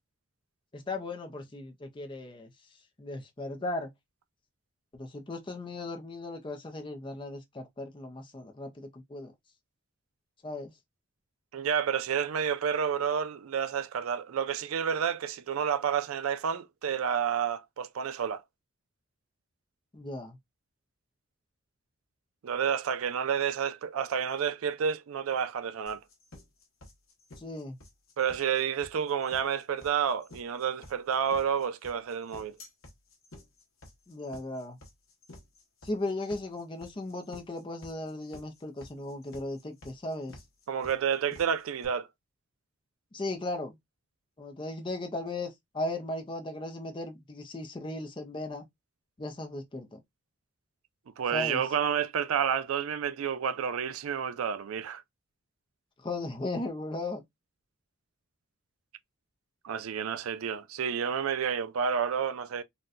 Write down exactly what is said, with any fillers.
Está bueno por si te quieres despertar. Pero si tú estás medio dormido, lo que vas a hacer es darle a descartar lo más rápido que puedas. ¿Sabes? Ya, pero si eres medio perro, bro, le vas a descartar. Lo que sí que es verdad que si tú no la apagas en el iPhone, te la pospone sola. Ya. Entonces, hasta que no le des a despe- hasta que no te despiertes, no te va a dejar de sonar. Sí. Pero si le dices tú, como ya me he despertado y no te has despertado, bro, pues ¿qué va a hacer el móvil? Ya, claro. Sí, pero yo qué sé, como que no es un botón el que le puedes dar de llama experto, sino como que te lo detecte, ¿sabes? Como que te detecte la actividad. Sí, claro. Como te detecte que tal vez, a ver, maricón, te acabas de meter dieciséis reels en vena, ya estás despierto. Pues yo ¿Sabes? cuando me he despertado a las dos me he metido cuatro reels y me he vuelto a dormir. Joder, bro. Así que no sé, tío. Sí, yo me he metido ahí un paro, bro, no sé.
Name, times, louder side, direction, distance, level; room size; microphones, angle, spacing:
voice 1, 0.7-2.5 3.0-3.9 4.9-9.3 10.4-10.7 19.9-20.4 27.4-27.8 34.1-34.8 35.8-40.4 43.1-43.8 44.4-48.6 49.2-50.0 51.3-51.6 56.0-57.2, left 2 dB, 25° left, 0.5 m, -37 dB
voice 2, 11.5-18.4 22.4-26.0 28.2-32.6 40.7-42.1 51.2-55.0 59.6-62.6, right 7 dB, 90° right, 0.4 m, -30 dB
sound 1, 25.9-41.9, left 1 dB, 85° left, 1.0 m, -52 dB
4.0 x 2.2 x 2.4 m
head